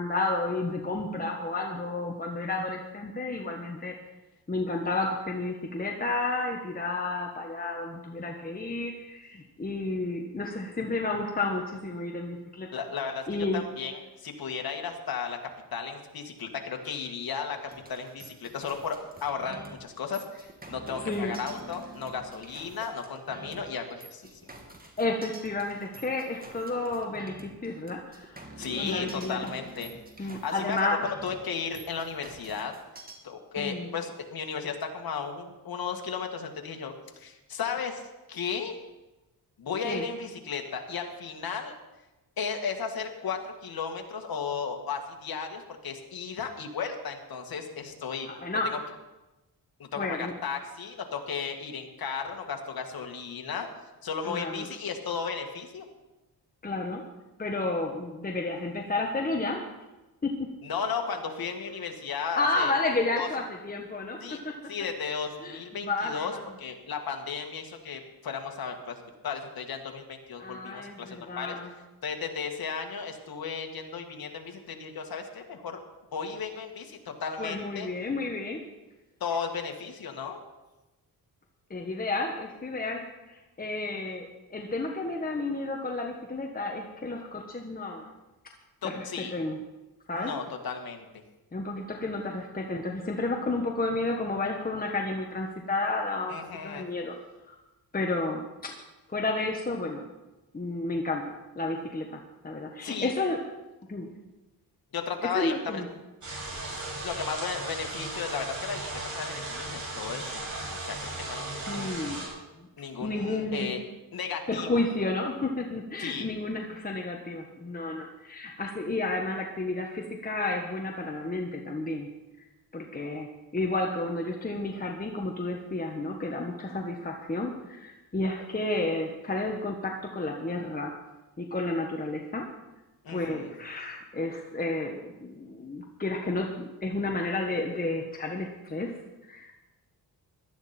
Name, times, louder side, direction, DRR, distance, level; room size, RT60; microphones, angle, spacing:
voice 1, 0.0-4.0 4.5-12.7 13.3-13.6 21.0-21.3 25.0-28.4 28.7-29.5 30.2-31.0 33.6-33.9 39.8-40.0 48.3-48.7 50.0-50.3 54.2-54.7 56.6-57.0 57.4-59.6 60.2-60.5 62.3-64.6 65.4-66.4 70.4-71.7 77.4-78.7 81.7-88.1 88.8-89.6 90.1-90.3 91.5-96.4 96.6-97.1 97.5-97.6 97.9-98.7 99.1-100.0 100.5-103.4 103.9-104.1 105.2-105.9 111.7-112.2 112.6-112.7 113.0-113.7 114.5-122.1 122.4-122.5 122.7-123.3 123.5-130.9 131.4-132.4 133.1-138.9 139.3-139.5, left 2 dB, 20° left, 1 dB, 1.4 m, -31 dB
voice 2, 12.7-24.2 28.6-29.9 30.2-32.8 33.2-38.0 38.3-38.8 39.6-41.7 42.4-48.3 48.7-48.8 49.8-53.7 54.0-55.9 60.6-62.7 63.2-63.3 64.2-64.4 64.7-66.3 66.6-71.6 72.0-75.8 76.1-77.9 79.2-80.4 88.8-89.3 90.1-91.1 96.3-96.9 102.8-103.1 104.9-105.8 106.7-112.0 112.8-113.8 114.1-114.8 116.0-116.3 133.0-133.5, left 6 dB, 65° left, 3 dB, 2.0 m, -35 dB
sound 1, 17.7-33.2, right 2 dB, 25° right, 2.2 m, -46 dB
sound 2, 106.2-112.3, right 2 dB, 50° right, 6.4 m, -36 dB
17.5 x 12.0 x 4.4 m, 1.1 s
cardioid pair, 100°, 38 cm